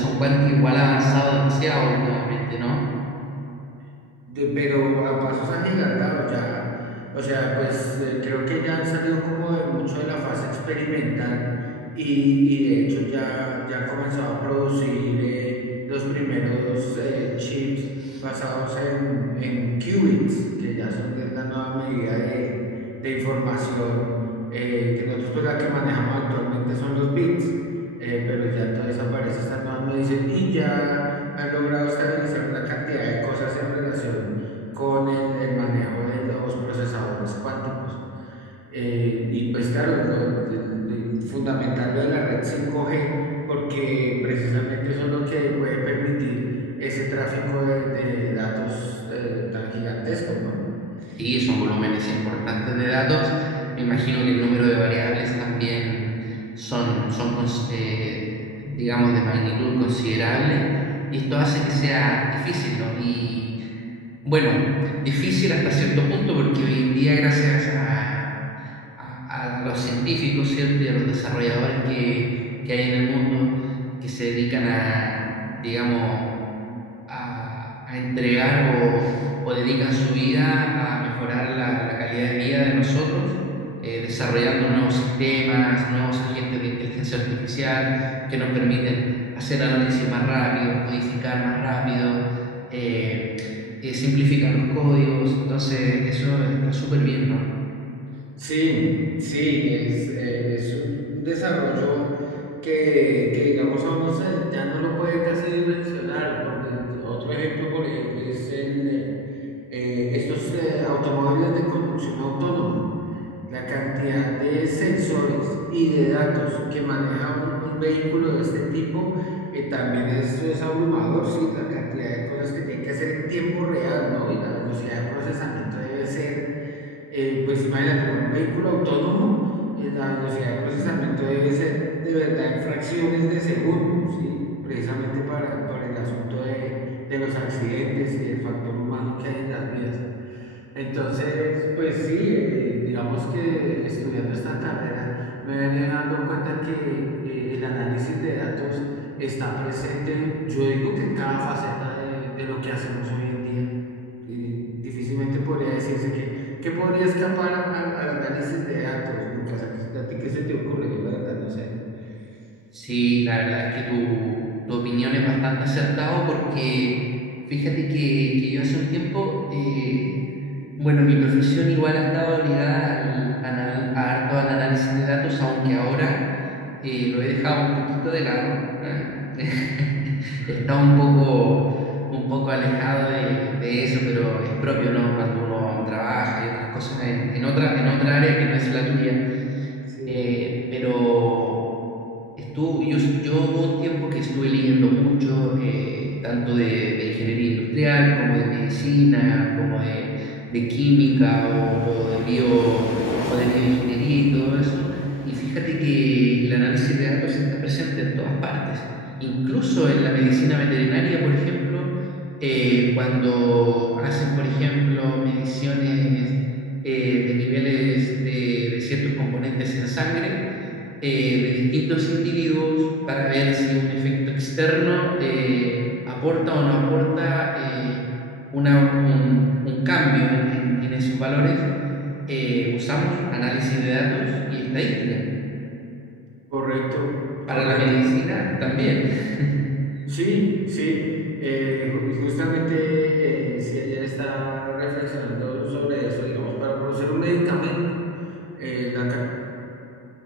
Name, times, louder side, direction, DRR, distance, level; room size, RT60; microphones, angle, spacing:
voice 1, 0.0-2.8 18.1-18.2 51.2-58.2 58.6-63.8 64.2-73.8 74.0-75.2 75.6-76.3 77.1-83.3 83.8-89.0 89.4-97.5 162.7-167.0 167.5-170.3 170.8-176.2 176.8-179.1 179.3-189.7 190.1-191.6 192.4-208.8 209.2-212.1 212.4-216.3 216.8-220.7 221.0-228.0 228.5-231.6 232.3-235.2 237.5-239.8, right 1 dB, ahead, -5 dB, 0.4 m, -21 dB
voice 2, 4.3-15.6 15.9-17.8 18.2-22.5 23.0-24.1 24.5-27.5 28.0-43.1 43.5-46.4 46.8-50.6 51.1-51.2 98.4-98.9 99.2-109.1 109.7-112.8 113.5-129.4 129.8-140.0 140.3-153.7 154.2-161.7 180.4-180.7 190.0-190.3 236.5-237.1 237.5-238.5 240.1-247.8 248.6-249.2, right 1 dB, 65° right, -2 dB, 0.6 m, -24 dB
sound 1, 200.6-207.4, left 2 dB, 60° left, 0.7 m, -32 dB
3.7 x 2.1 x 2.2 m, 2.7 s
supercardioid pair, 60°, 44 cm